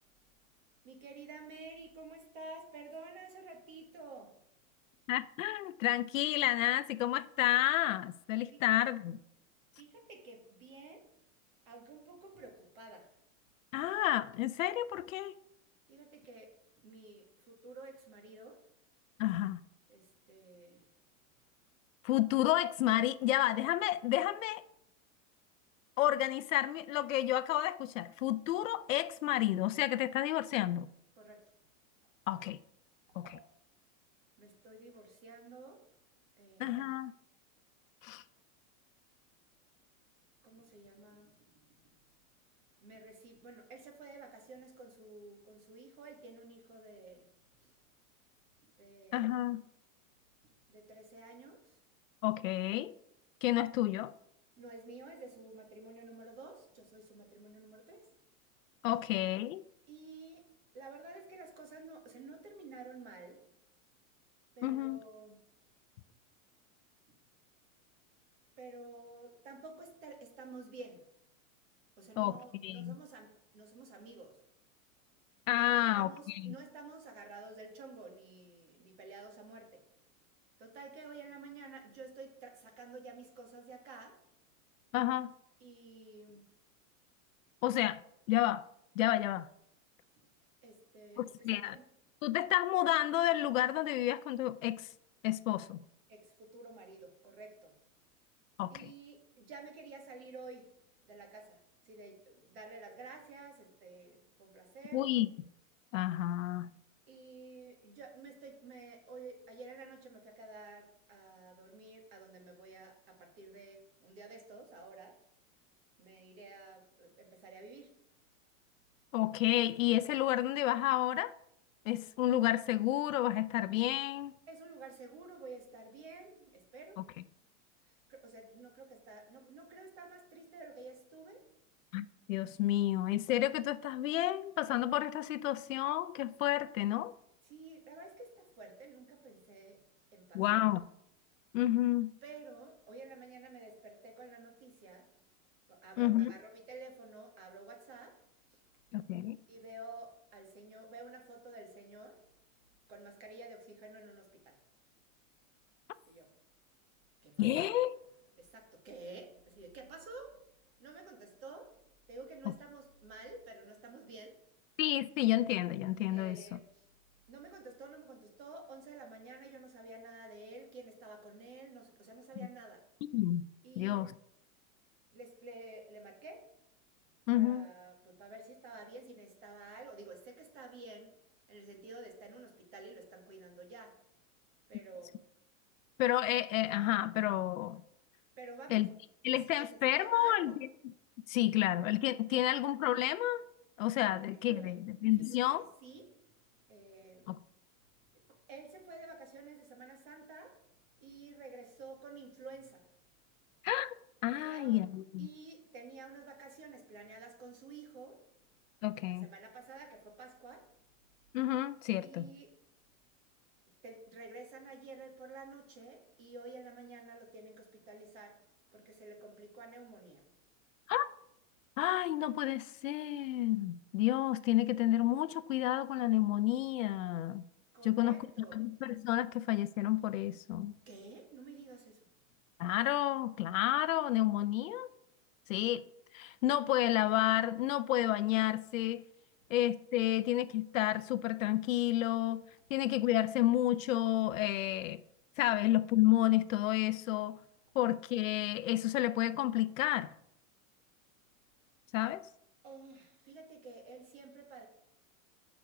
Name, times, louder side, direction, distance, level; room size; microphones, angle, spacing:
voice 1, 0.8-4.4 8.5-8.6 9.7-11.1 11.6-13.1 15.9-16.5 16.8-18.6 19.9-20.9 31.2-31.5 33.2-33.5 34.4-35.9 36.4-37.0 40.4-41.5 42.8-47.3 47.6-47.7 48.8-49.3 50.7-51.8 54.6-58.1 59.9-60.4 60.7-63.5 64.6-65.5 68.6-71.1 72.0-74.4 75.6-79.8 80.6-84.2 85.6-86.6 90.6-91.9 96.1-97.8 98.7-100.8 101.0-105.1 107.1-115.2 116.0-118.0 124.5-127.1 127.8-131.4 137.4-139.9 140.1-140.8 142.2-145.1 145.7-148.2 148.5-148.6 149.5-152.2 152.9-154.6 156.1-156.3 157.2-157.8 158.4-160.4 160.8-161.8 162.1-164.4 166.1-166.8 167.3-172.9 173.6-174.1 175.1-176.5 177.3-181.2 181.5-184.0 184.7-185.2 188.4-188.9 189.4-190.6 192.3-192.4 194.0-194.2 194.5-194.8 195.2-196.1 196.7-197.3 198.1-200.6 201.0-202.9 204.4-204.8 205.2-208.2 209.0-210.7 212.0-212.5 213.7-218.4 218.7-220.3 227.7-228.6 230.9-232.1 252.6-254.7, right 3 dB, 45° right, 1.8 m, -51 dB
voice 2, 5.1-9.2 13.7-15.4 19.2-19.6 22.0-24.6 26.0-30.9 32.3-32.6 33.2-33.3 36.6-37.1 38.0-38.2 49.1-49.6 52.2-52.9 53.4-54.1 58.8-59.6 64.6-65.0 72.2-72.4 72.6-73.0 75.5-76.5 84.9-85.3 87.6-88.0 88.3-88.6 89.0-89.5 91.2-91.8 92.2-94.9 95.2-95.8 98.6-98.9 104.9-105.3 105.9-106.7 119.1-121.3 121.9-124.3 131.9-137.1 140.3-140.8 141.5-142.1 146.0-146.3 148.9-149.4 157.4-157.9 162.5-162.6 164.8-166.4 173.1-173.4 173.8-174.1 177.3-177.7 186.0-187.8 188.7-188.9 189.2-190.5 191.3-193.4 193.8-195.6 197.3-197.4 203.6-203.9 204.2-205.3 208.8-209.3 211.3-212.3 220.9-221.1 221.8-227.5 227.8-228.2 228.5-230.7 232.6-234.9 235.5-235.9 236.1-239.0 239.5-242.4 242.7-245.0 245.4-247.4 247.8-250.1 251.9-252.2, left 15 dB, 70° left, 0.5 m, -30 dB
7.0 x 6.1 x 4.9 m
supercardioid pair, 180°, 42 cm